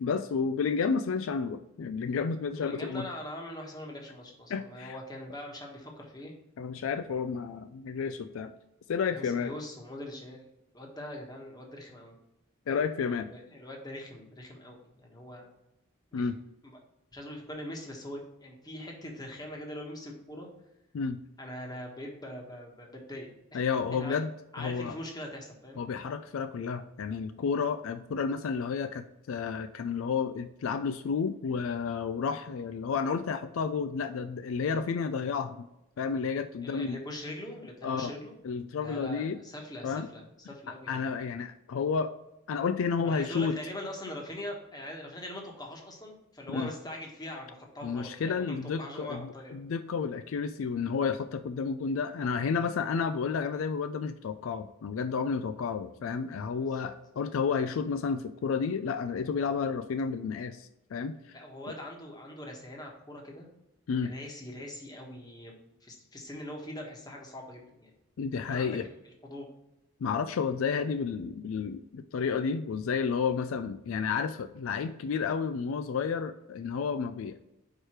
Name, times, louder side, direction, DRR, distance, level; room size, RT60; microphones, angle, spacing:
voice 1, 0.0-3.1 4.5-5.0 6.6-8.5 8.9-9.5 12.7-13.3 16.1-16.4 20.9-21.2 23.5-24.3 24.6-25.0 25.8-35.7 36.0-37.0 37.8-38.1 38.4-39.4 39.8-40.1 40.9-42.1 42.5-43.6 46.5-46.7 47.8-61.4 63.9-64.1 68.2-68.9 70.0-77.4, left 5 dB, 70° left, 10 dB, 0.4 m, -31 dB
voice 2, 2.6-6.3 9.1-10.5 10.7-12.2 13.3-15.5 16.1-16.3 16.6-16.7 17.1-20.5 21.4-23.6 23.9-24.2 24.5-25.8 36.6-38.3 38.8-41.0 43.0-49.6 56.8-56.9 61.3-63.5 64.0-67.9 68.5-68.9 69.3-69.5, left 1 dB, 20° left, 0 dB, 1.2 m, -42 dB
4.8 x 4.8 x 4.3 m, 0.92 s
head